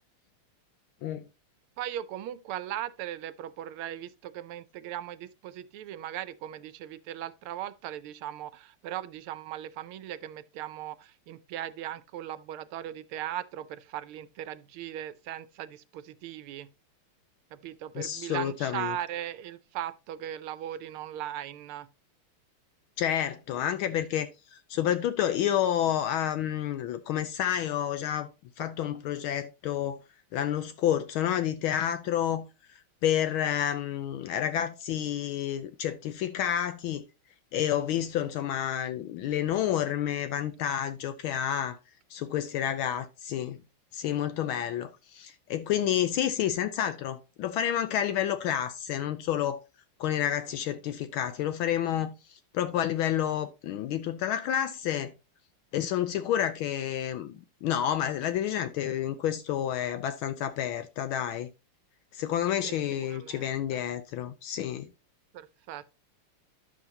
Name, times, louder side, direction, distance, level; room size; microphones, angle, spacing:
voice 1, 1.8-16.7 17.5-21.9 62.6-62.8 63.0-63.8 65.3-65.8, right 12 dB, 80° right, 1.5 m, -38 dB
voice 2, 17.9-19.0 23.0-28.3 28.6-30.0 30.3-32.5 33.0-37.0 37.5-41.8 42.1-43.6 43.9-49.6 50.0-55.1 55.7-61.5 62.1-64.9, left 10 dB, 75° left, 1.4 m, -29 dB
10.5 x 7.5 x 2.8 m
omnidirectional pair, 2.4 m